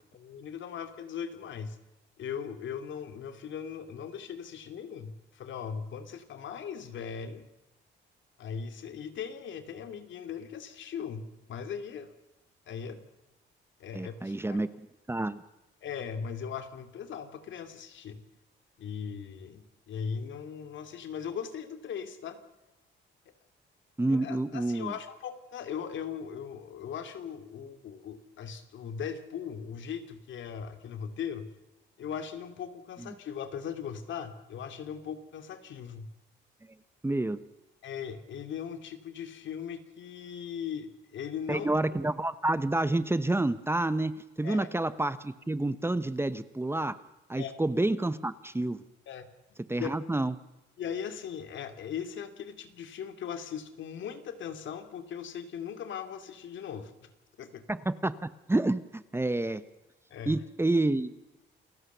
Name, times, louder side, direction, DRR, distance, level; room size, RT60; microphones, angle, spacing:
voice 1, 0.1-1.8 2.2-7.5 8.4-12.1 12.7-13.0 13.8-14.6 15.8-18.2 18.8-22.4 24.1-31.5 32.0-36.1 37.8-41.7 44.4-44.7 47.3-47.6 49.1-49.3 49.8-49.9 50.8-57.1 57.4-57.6 60.1-60.4, left 7 dB, 70° left, 8 dB, 2.6 m, -39 dB
voice 2, 13.9-14.7 15.1-15.4 24.0-24.9 37.0-37.4 41.5-44.1 44.4-46.9 47.3-48.8 49.7-50.3 57.7-58.1 58.5-59.6 60.3-61.1, right 2 dB, 10° right, 14 dB, 1.0 m, -28 dB
28.5 x 15.5 x 6.9 m, 1.0 s
cardioid pair, 90°, 20 cm